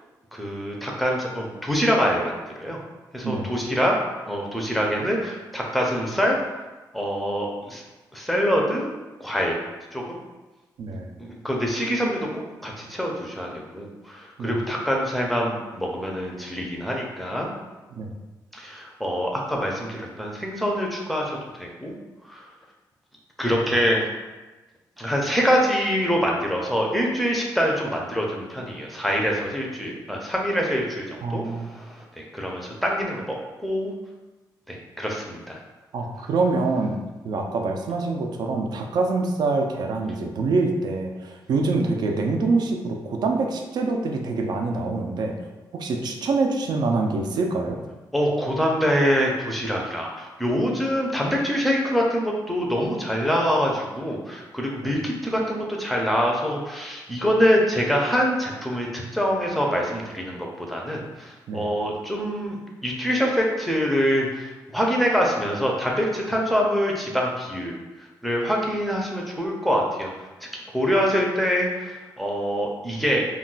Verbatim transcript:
그 닭가슴살 어, 도시락 아예 만들어요. 그래서 음. 도시락 어, 도시락에는 닭가슴살, 어, 샐러드, 과일 조금. 네. 그런데 식이섬유도 꼭 같이 채워주셔야 되고, 그리고 닭가슴살만 먹으면 질리긴 하니까 네. 어, 아까 말씀드렸던 생선을 추가하셔도 되고, 그렇게 한 세 가지로 만들어서 일주일 식단을 좀 만들어주는 편이에요. 사 일에서 일주일, 아, 삼 일에서 일주일 정도. 어. 네, 그러면서 당기는 거 먹고, 네, 그렇습니다. 아, 그러면 그 아까 말씀하신 것처럼 닭가슴살, 계란이 이제 물릴 때 요즘 되게 냉동식으로 고단백 식재료들이 되게 많이 나오는데 혹시 추천해 주실 만한 게 있을까요? 어, 고단백 도시락이라. 요즘 단백질 쉐이크 같은 것도 너무 잘 나와가지고, 그리고 밀키트 같은 것도 잘 나와서, 이거는 제가 한 제품을 특정해서 말씀드리는 것보다는 네. 어, 좀 뉴트리션 팩트를 확인해 가시면서 단백질, 탄수화물, 지방 비율을 확인하시면 좋을 것 같아요. 특히 고려하실 때 어, 이게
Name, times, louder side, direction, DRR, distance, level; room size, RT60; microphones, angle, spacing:
voice 1, 0.3-2.8 3.1-4.0 4.2-6.4 6.9-7.8 8.1-8.9 9.2-9.6 9.9-10.0 11.2-12.3 12.6-17.5 18.5-21.9 22.2-22.4 23.4-24.0 25.0-32.0 32.3-33.3 33.6-33.9 34.7-35.6 48.1-62.6 62.8-67.7 68.2-70.1 70.5-73.2, equal, ahead, -1 dB, 0.5 m, -25 dB
voice 2, 10.8-11.1 14.4-14.6 17.9-18.1 31.2-31.7 35.9-37.0 37.2-45.4 45.7-47.8 54.8-55.0 61.5-61.7, right 3 dB, 70° right, 2 dB, 0.4 m, -25 dB
2.3 x 2.2 x 3.8 m, 1.2 s
wide cardioid pair, 135°, 7 cm